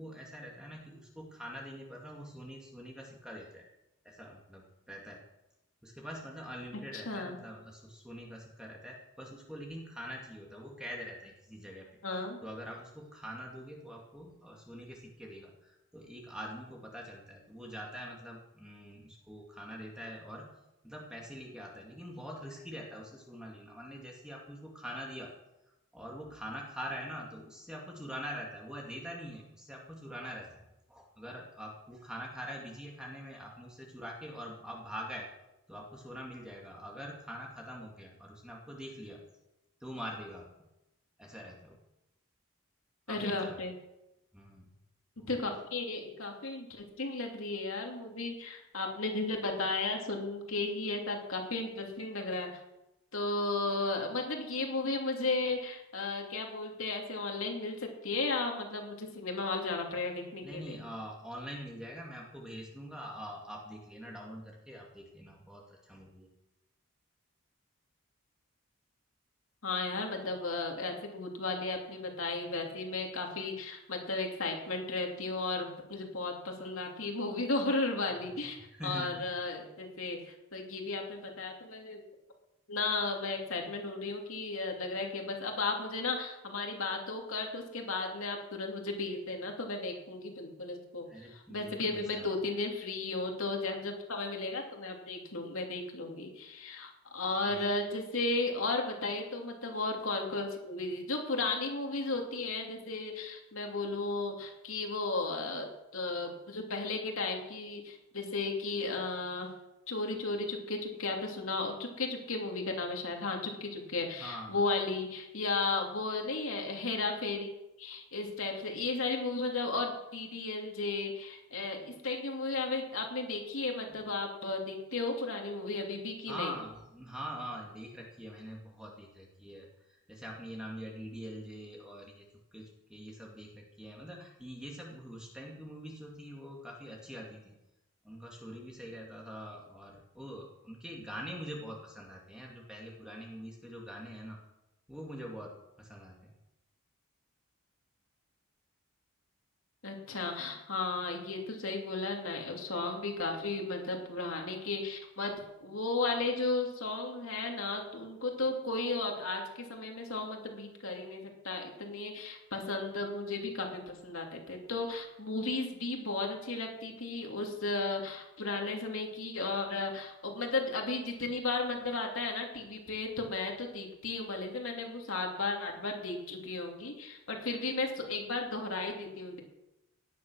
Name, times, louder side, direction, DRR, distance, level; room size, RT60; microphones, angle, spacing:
voice 1, 0.0-3.7 4.0-5.2 5.8-11.9 12.1-20.5 20.8-25.3 25.9-30.6 30.9-35.3 35.7-39.2 39.8-40.5 41.2-41.8 43.1-43.6 44.3-44.7 45.2-45.3 60.4-66.3 78.7-79.4 91.1-92.3 97.4-97.6 114.2-114.5 123.9-124.0 126.3-132.2 132.5-137.6 138.0-144.4 144.9-146.3, equal, 5° right, -2 dB, 2.2 m, -44 dB
voice 2, 6.9-7.4 12.0-12.4 43.1-43.7 45.3-52.6 53.1-60.8 69.6-82.0 82.7-105.7 105.9-109.5 109.9-117.5 117.8-126.5 149.8-179.4, left 3 dB, 70° left, 2 dB, 2.8 m, -35 dB
17.5 x 10.5 x 6.3 m, 0.92 s
head